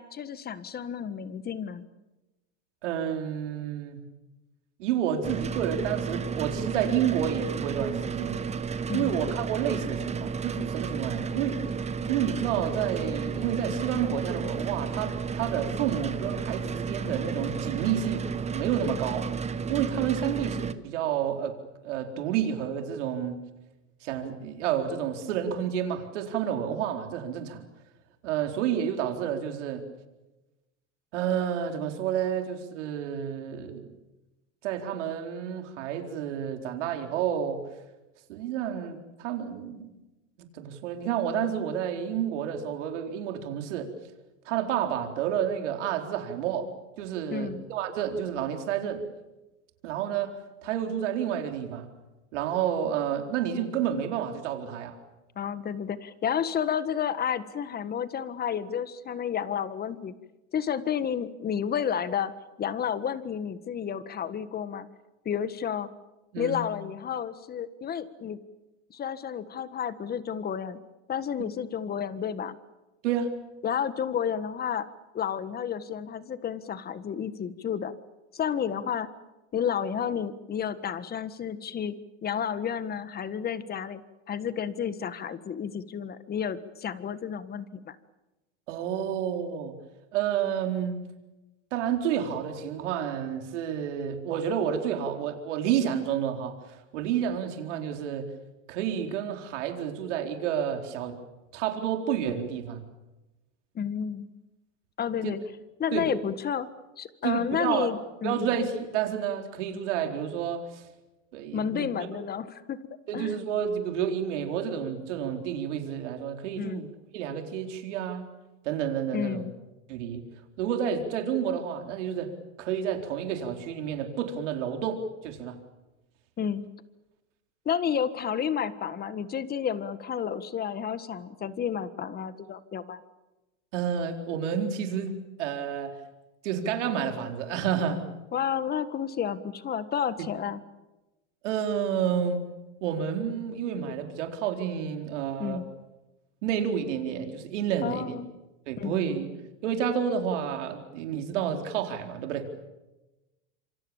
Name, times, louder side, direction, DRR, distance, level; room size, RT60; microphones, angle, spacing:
voice 1, 0.0-1.8 8.9-9.1 47.3-47.6 55.3-60.1 60.5-62.3 62.6-64.9 65.2-65.9 66.4-68.4 68.9-70.8 71.1-72.6 73.6-74.9 75.1-77.9 78.3-79.1 79.5-84.0 84.3-87.9 103.7-104.3 105.0-105.4 105.8-106.7 107.0-108.6 111.5-112.8 113.1-113.4 116.6-116.8 119.1-119.5 126.4-126.6 127.6-133.0 138.3-140.6 145.4-145.7 147.8-148.3 148.8-149.1, left 8 dB, 25° left, 14 dB, 1.6 m, -31 dB
voice 2, 2.8-4.0 4.8-8.4 8.9-11.6 12.1-19.3 19.7-21.6 21.8-23.4 24.0-27.6 28.2-29.8 31.1-33.9 34.6-37.6 38.3-39.9 40.4-43.9 44.5-46.7 47.0-49.0 49.8-51.9 52.3-54.9 66.3-66.6 73.0-73.3 88.7-89.7 90.1-91.0 91.7-98.3 98.7-101.2 101.5-102.8 105.2-105.3 105.9-106.1 107.2-107.9 108.2-110.9 111.3-111.8 113.1-118.3 118.6-119.5 119.9-120.2 120.6-125.6 133.7-136.0 136.4-138.0 141.4-142.5 142.8-145.6 146.4-148.1 148.7-149.3 149.6-152.5, right 8 dB, 75° right, 5 dB, 4.2 m, -30 dB
sound 1, 5.2-20.7, right 5 dB, 20° right, 1.2 m, -32 dB
27.0 x 26.0 x 7.2 m, 1.0 s
supercardioid pair, 120°, 36 cm